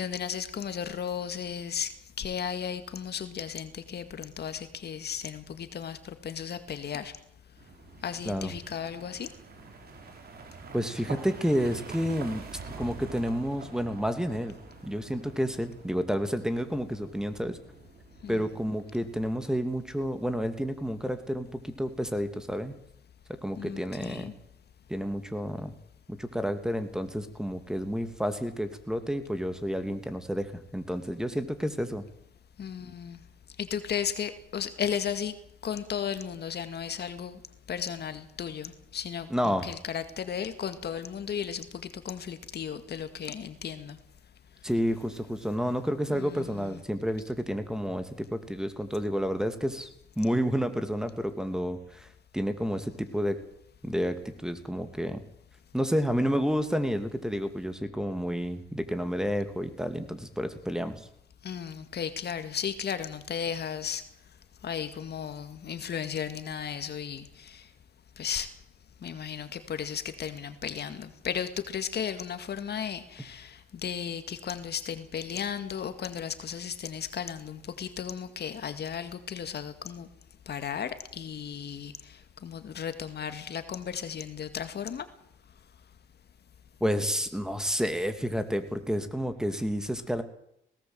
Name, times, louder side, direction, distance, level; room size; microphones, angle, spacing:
voice 1, 0.0-7.2 8.0-9.3 11.0-11.1 18.2-18.5 23.6-24.3 32.6-33.2 33.6-35.4 35.6-37.4 37.7-44.0 46.1-46.8 61.4-64.0 64.6-67.7 68.2-68.5 69.0-80.1 80.5-85.1 87.1-87.4 87.7-87.9, left 8 dB, 55° left, 2.1 m, -35 dB
sound 1, 7.6-19.4, right 4 dB, 50° right, 4.7 m, -46 dB
voice 2, 10.7-12.4 12.8-14.5 14.8-17.6 18.3-22.8 23.4-24.3 24.9-25.7 26.1-32.0 39.3-39.7 44.6-49.9 50.2-52.1 52.3-53.4 53.8-55.2 55.7-61.1 86.8-90.2, equal, 5° right, 2.5 m, -30 dB
18.0 x 18.0 x 8.0 m
cardioid pair, 90°, 20 cm